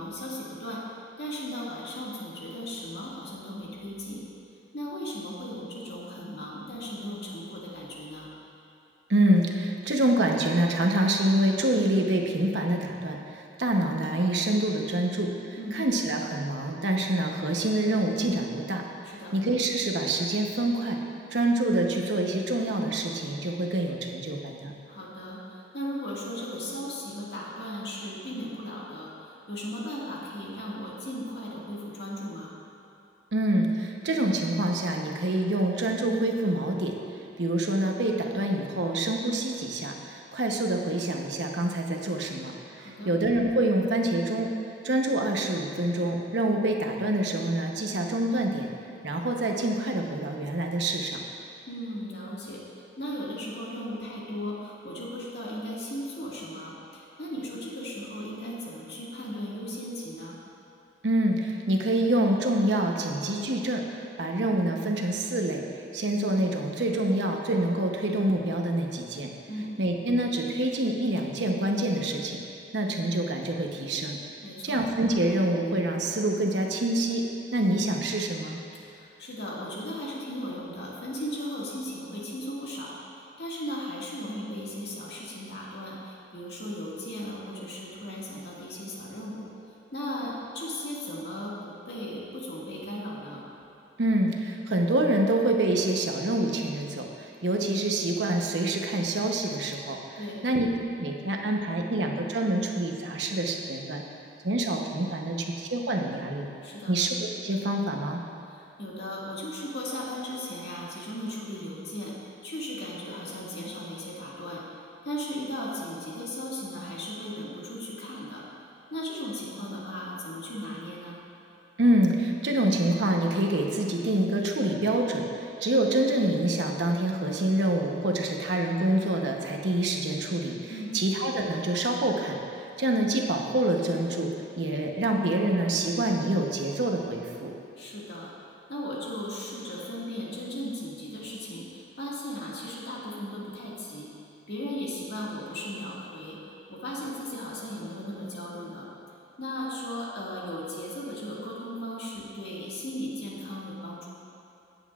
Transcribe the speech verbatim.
消息不断，但是呢，晚上总觉得什么好像都没推进。那为什么会有这种很忙但是没有成果的感觉呢？嗯，这种感觉呢，常常是因为注意力被频繁的打断，大脑难以深度的专注，看嗯，起来很忙，但是呢，核心的任务进展不大。是的。你可以试试把时间分块，专注的去做一些重要的事情，就会更有成就感的。好的。那如果说这个消息的打断是避免不了的，有什么办法可以让我尽快的恢复专注吗？嗯，这种情况下，你可以用专注恢复锚点，比如说呢，被打断以后深呼吸几下，快速的回想一下刚才在做什么。好的。有的人会用番茄钟，专注二十五分钟，任务被打断的时候呢，记下中断点，然后再尽快的回到原来的事上。嗯，了解。那有的时候任务太多，我就不知道应该先做什么。那你说这个时候应该怎么去判断优先级呢？嗯，你可以用重要、紧急矩阵把任务呢分成四类，先做那种最重要、最能够推动目标的那几件，嗯，每天呢只推进一两件关键的事情，那成就感就会提升。这样没错。分解任务会让思路更加清晰。那你想试试吗？是的，我觉得还是挺有用的。分清之后，心情会轻松不少。但是呢，还是容易被一些小事情打断，比如说邮件，或者是突然想到的一些小任务。那这些怎么不被不总被干扰呢？嗯，很多人都会被一些小任务牵着走，尤其是习惯随时看消息的时候。那对。你每天安排一两个专门处理杂事的时间段，减少频繁的去切换的压力。是的。你试过这些方法吗？有的，我就试过下班之前呀，集中的处理邮件，确实感觉好像减少了一些打断。但是遇到紧急的消息呢，还是会忍不住去看的。那这种情况的话，怎么去拿捏呢？嗯，这种情况你可以给自己定一个处理标准，只有真正影响当天核心任务或者是他人工作的才第一时间处理，其他的呢就稍后看。这样呢既保护了专注，也让别人呢习惯你有节奏的回复。是的，那我就试着分辨真正紧急的事情，发现啊，其实大部分都不太急，别人也习惯我不是秒回，我发现自己好像也没有那么焦虑了。那说呃有节奏的这个沟通方式对心理健康有帮助吗？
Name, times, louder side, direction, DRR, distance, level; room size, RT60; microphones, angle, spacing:
voice 1, 0.0-4.3 4.7-8.3 15.6-15.8 19.0-19.3 24.9-32.5 42.8-43.1 51.7-52.6 53.0-60.4 69.5-69.7 74.4-74.8 78.8-89.5 89.9-93.4 100.2-100.4 106.6-106.9 108.4-114.6 115.0-118.5 118.9-121.2 130.7-130.9 137.8-138.3 138.7-144.1 144.5-146.4 146.7-148.9 149.4-154.1, equal, 65° left, -5 dB, 2.0 m, -37 dB
voice 2, 9.1-18.8 19.3-21.0 21.3-24.7 33.3-36.9 37.4-44.5 44.8-48.7 49.0-51.2 61.0-63.8 64.2-65.6 65.9-69.3 69.8-72.4 72.7-74.2 74.6-77.2 77.5-78.6 94.0-100.0 100.4-100.7 101.0-104.0 104.4-106.5 106.9-107.2 107.4-108.2 121.8-132.4 132.8-134.3 134.6-137.5, right 1 dB, 85° right, 2 dB, 0.9 m, -26 dB
16.5 x 7.9 x 2.5 m, 2.7 s
head